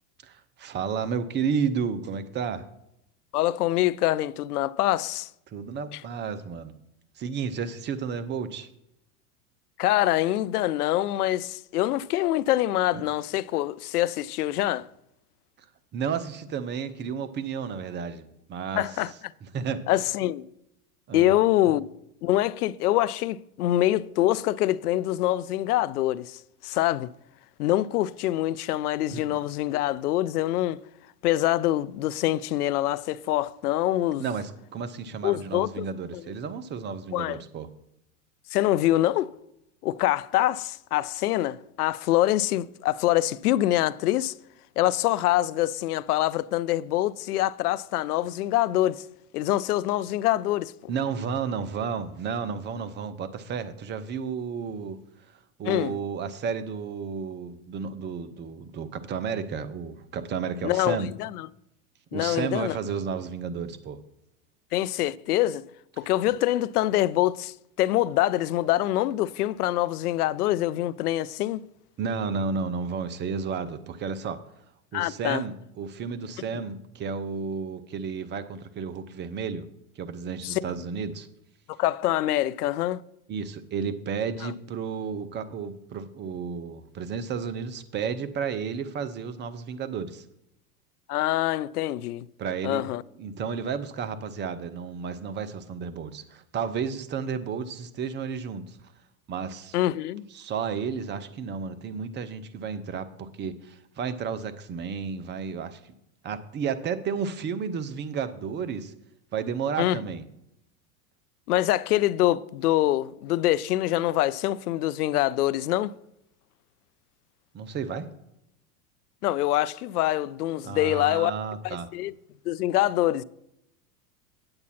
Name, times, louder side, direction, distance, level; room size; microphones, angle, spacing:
voice 1, 0.2-2.6 5.5-6.7 7.2-8.7 12.9-13.0 15.9-18.9 19.5-19.8 21.1-21.3 21.7-21.8 29.1-29.4 34.2-37.7 50.9-55.0 55.6-61.1 62.1-64.0 72.0-74.4 74.9-79.7 80.0-81.3 83.3-90.2 92.4-92.8 93.2-98.8 99.3-99.8 100.3-105.8 106.2-108.9 109.3-110.3 117.5-118.1 120.6-121.9, right 6 dB, 25° right, 0.6 m, -32 dB
voice 2, 3.3-5.3 5.9-6.0 9.8-14.9 18.7-19.1 19.9-20.5 21.1-21.9 22.2-27.1 27.6-30.8 31.2-34.3 35.2-35.8 36.1-36.2 37.1-37.4 38.5-39.3 39.8-44.3 44.8-49.0 49.3-50.7 55.7-56.0 60.6-61.5 62.1-62.8 64.7-65.7 66.0-71.6 74.9-75.4 76.5-76.6 80.4-80.6 81.8-83.0 84.4-84.5 91.1-92.3 92.6-93.0 99.7-100.3 109.8-110.0 111.5-116.0 119.2-121.3 121.6-122.1 122.5-123.2, left 15 dB, 75° left, 0.5 m, -25 dB
8.7 x 8.2 x 4.2 m
hypercardioid pair, 105°, 46 cm